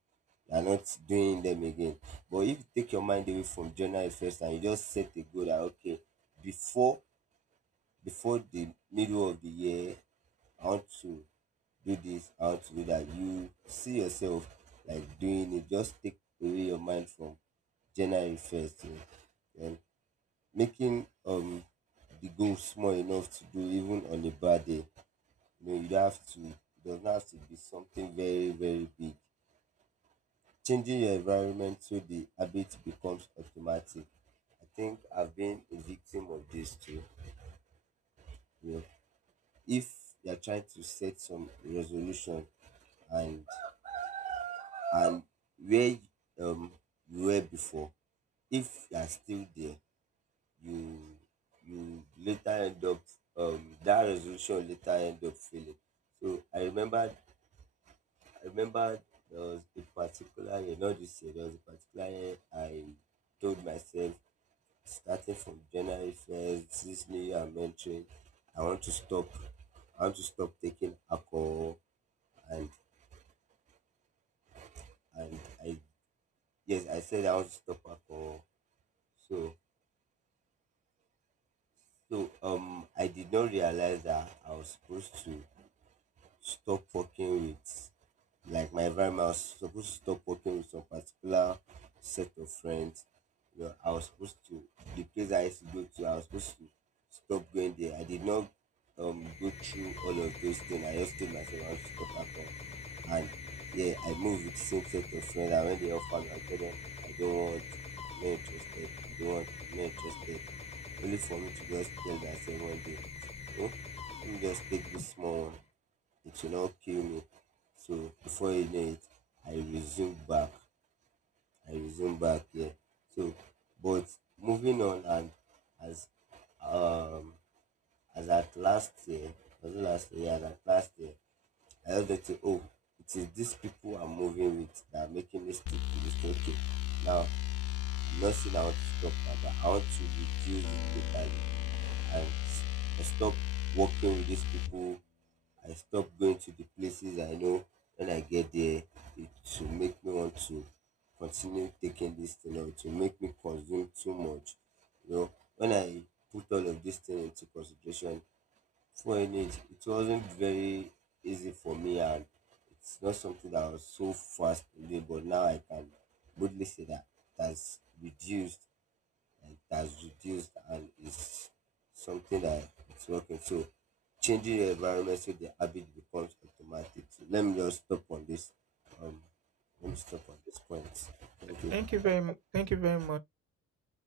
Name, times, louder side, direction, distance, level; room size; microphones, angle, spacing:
voice 1, 0.5-6.0 6.4-7.0 8.0-10.0 10.6-11.2 11.9-14.6 14.8-16.1 16.4-17.3 18.0-19.2 19.6-19.8 20.5-21.6 22.1-24.8 25.6-26.6 26.8-29.1 30.6-34.0 34.8-37.6 38.3-38.4 38.6-38.9 39.7-39.9 40.2-42.5 43.1-45.2 45.6-46.0 46.4-46.8 47.1-47.9 48.5-49.8 50.6-51.2 51.7-53.0 53.4-55.7 56.2-57.2 58.4-59.0 59.3-62.9 63.4-64.2 64.9-68.2 68.5-69.5 69.9-71.7 72.5-72.7 74.5-75.8 76.7-78.4 79.3-79.5 82.1-85.4 86.4-87.9 88.4-92.9 93.6-96.5 97.3-98.5 99.0-101.8 102.1-102.5 103.1-103.3 103.7-106.8 107.0-107.6 108.2-108.9 109.2-110.4 111.0-113.0 113.6-113.7 114.2-115.6 116.3-117.2 117.9-119.0 119.4-120.6 121.7-122.7 123.2-123.5 123.8-124.1 124.4-125.3 125.8-126.0 126.3-127.3 128.1-129.3 129.6-131.1 131.8-132.7 133.1-134.7 134.9-136.8 137.0-137.4 138.1-141.4 141.7-142.6 143.0-143.4 143.7-145.0 145.6-147.6 148.0-150.7 151.2-154.4 155.1-155.3 155.6-156.1 156.3-158.2 159.0-160.9 161.2-162.2 162.9-165.9 166.4-167.0 167.4-168.6 169.4-171.5 172.0-173.7 174.2-175.9 176.1-176.3 176.6-176.9 177.2-178.5 178.9-179.2 179.8-180.4 180.7-181.8, right 6 dB, 25° right, 0.4 m, -35 dB
sound 1, 99.1-115.6, left 4 dB, 20° left, 0.8 m, -44 dB
sound 2, 135.7-144.7, left 15 dB, 50° left, 0.5 m, -34 dB
sound 3, 140.6-144.9, left 5 dB, 75° left, 1.6 m, -52 dB
voice 2, 181.7-183.2, right 9 dB, 60° right, 0.7 m, -31 dB
4.3 x 2.2 x 2.9 m
cardioid pair, 90°, 30 cm